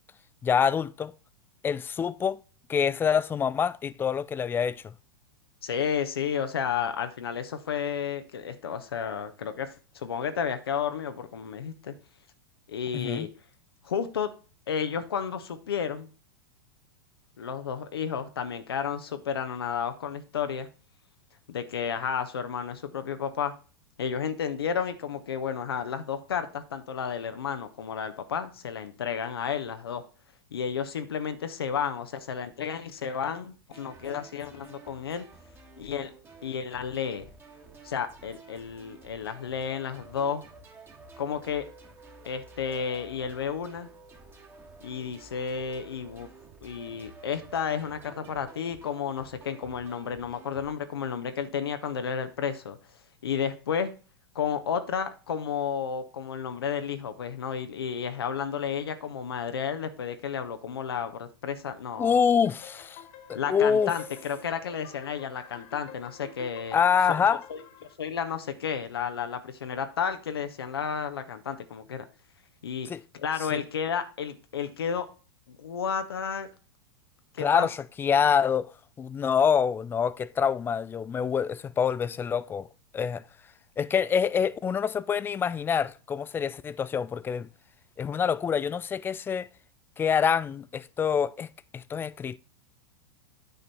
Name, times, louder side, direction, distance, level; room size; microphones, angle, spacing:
voice 1, 0.4-1.1 1.6-2.4 2.7-4.9 12.9-13.3 62.0-63.0 63.3-63.9 66.7-67.4 72.9-73.0 73.5-73.6 77.4-78.7 79.0-82.7 82.9-83.2 83.8-87.5 88.0-89.5 90.0-91.5 91.7-92.4, left 7 dB, 15° left, 0.4 m, -26 dB
voice 2, 5.6-9.7 9.9-11.9 12.7-13.3 13.8-14.3 14.7-16.1 17.4-20.7 21.5-23.5 24.0-30.0 30.5-35.3 35.8-36.1 36.4-37.2 37.8-40.4 41.2-41.6 42.2-43.9 44.8-46.3 46.6-52.8 53.2-53.9 54.3-62.1 63.3-66.8 67.3-67.6 68.0-72.1 72.6-72.9 73.1-75.1 75.5-76.5 77.3-77.7, left 7 dB, 75° left, 0.9 m, -32 dB
sound 1, 33.7-50.7, right 3 dB, 15° right, 1.6 m, -51 dB
sound 2, 62.4-67.9, left 8 dB, 50° left, 1.7 m, -47 dB
9.3 x 5.2 x 4.1 m
figure-of-eight pair, 95°, 13 cm